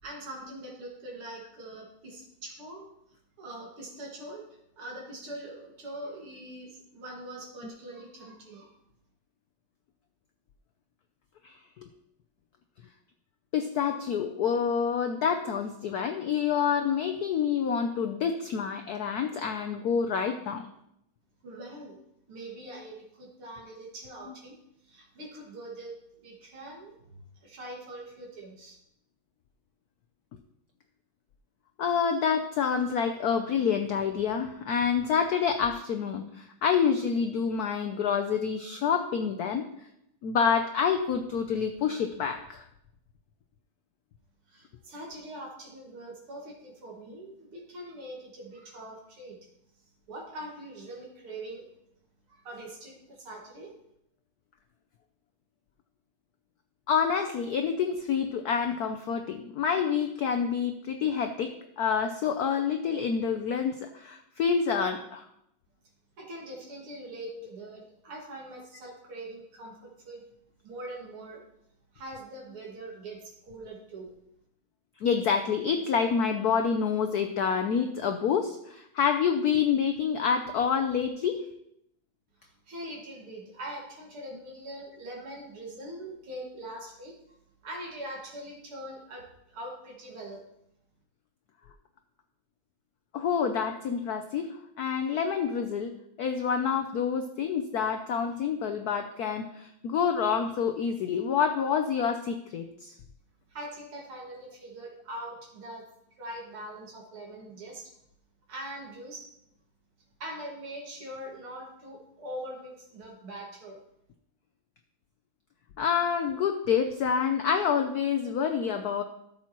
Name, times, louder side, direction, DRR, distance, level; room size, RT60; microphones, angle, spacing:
voice 1, 0.0-2.8 3.4-4.4 4.8-8.7 21.4-22.0 22.3-24.6 24.8-28.8 44.5-49.4 50.1-51.6 52.3-53.8 66.2-70.2 70.6-71.4 71.9-74.1 82.4-87.4 87.6-90.4 103.5-105.9 106.2-107.9 108.5-109.3 110.2-113.8, right 1 dB, 75° right, -2 dB, 2.9 m, -42 dB
voice 2, 11.4-11.9 13.5-20.6 31.8-39.7 40.2-42.6 56.9-65.2 67.4-67.5 75.0-81.4 93.1-95.9 96.2-102.9 115.8-119.0, left 7 dB, 85° left, 6 dB, 0.8 m, -27 dB
13.0 x 7.1 x 3.0 m, 0.79 s
omnidirectional pair, 2.4 m